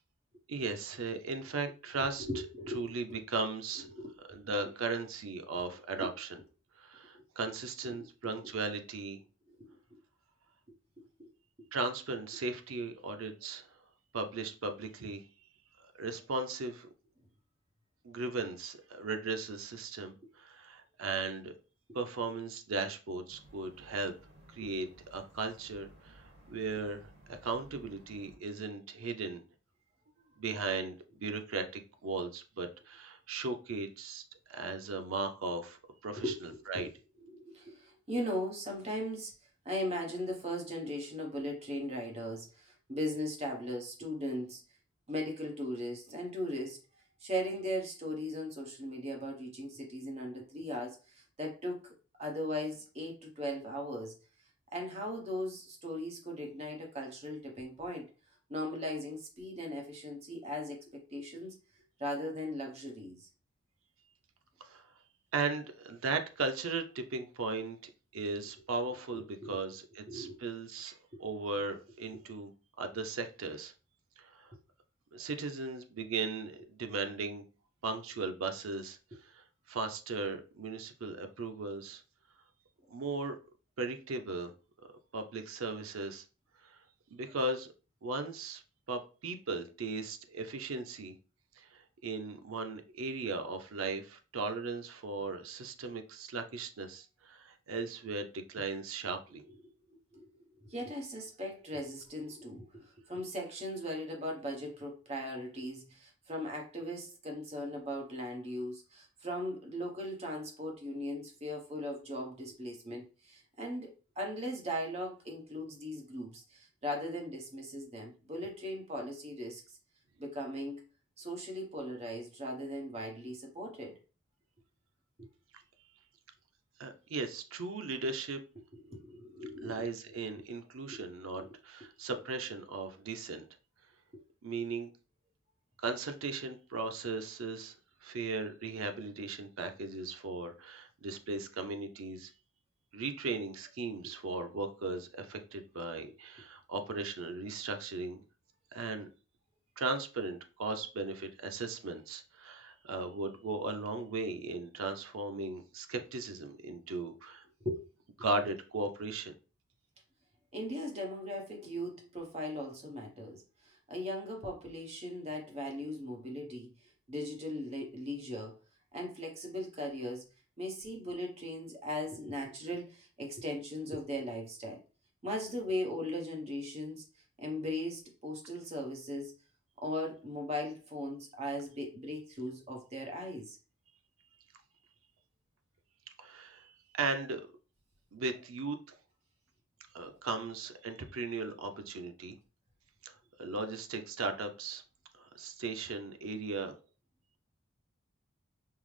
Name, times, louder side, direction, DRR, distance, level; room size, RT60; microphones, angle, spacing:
voice 1, 0.5-2.3 2.7-3.9 4.3-6.4 6.8-9.2 11.7-13.7 14.1-15.2 16.0-16.9 18.0-21.5 21.9-24.1 24.5-29.4 30.4-34.2 34.5-36.2 36.7-36.9 64.6-64.8 65.3-72.5 72.8-73.7 74.2-74.5 75.1-77.4 77.8-79.0 79.3-82.0 82.9-83.4 83.8-84.5 85.1-86.2 86.6-86.8 87.1-87.7 88.0-88.6 88.9-91.1 91.6-99.4 126.8-128.4 129.6-133.5 134.4-134.9 135.8-137.7 138.0-142.3 142.9-148.2 148.7-149.1 149.8-157.4 158.2-159.3 186.2-187.4 188.1-188.8 189.9-192.4 193.0-193.1 193.4-194.8 195.1-196.8, right 3 dB, 90° right, 7 dB, 0.6 m, -37 dB
voice 2, 2.2-3.2 3.9-4.1 4.6-4.7 6.0-6.1 7.9-8.0 9.6-9.7 11.0-11.3 36.2-36.9 37.3-39.3 39.6-44.6 45.1-46.8 47.2-51.9 52.2-54.2 54.7-58.1 58.5-61.5 62.0-63.3 69.1-69.6 70.1-70.4 71.1-71.2 100.1-100.3 100.6-113.9 114.2-119.6 120.2-120.8 121.2-124.0 128.7-129.8 130.9-131.0 131.4-131.5 134.1-134.2 146.0-146.1 157.6-157.8 160.5-166.7 167.1-168.6 168.9-170.2 170.6-174.8 175.2-177.0 177.4-179.3 179.8-183.6, equal, 30° right, 1 dB, 0.9 m, -38 dB
sound 1, 23.3-28.4, right 1 dB, 60° right, 2.3 m, -58 dB
5.4 x 2.0 x 3.2 m, 0.34 s
head